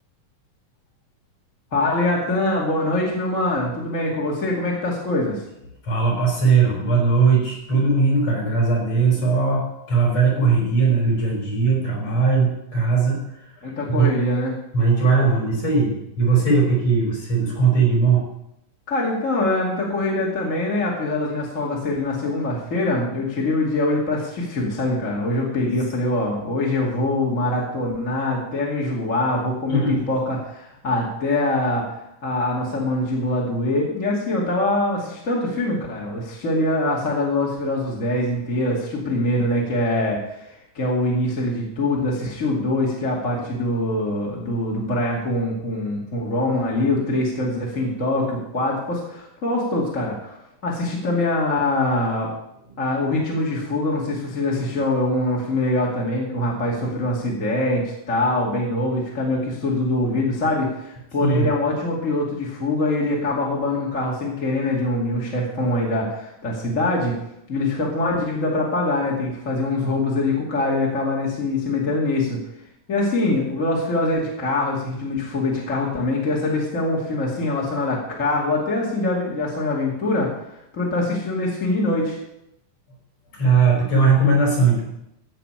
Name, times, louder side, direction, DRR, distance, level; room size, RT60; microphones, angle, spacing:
voice 1, 1.7-5.4 13.6-14.5 18.9-31.8 32.2-50.4 50.6-52.3 52.8-67.1 67.5-72.4 72.9-80.3 80.7-82.2, left 2 dB, 25° left, -3 dB, 2.3 m, -23 dB
voice 2, 5.8-13.3 13.6-14.1 14.7-18.2 29.7-30.0 61.2-61.5 83.3-84.8, right 4 dB, 50° left, -2 dB, 6.6 m, -19 dB
15.5 x 5.6 x 8.8 m, 0.81 s
omnidirectional pair, 3.8 m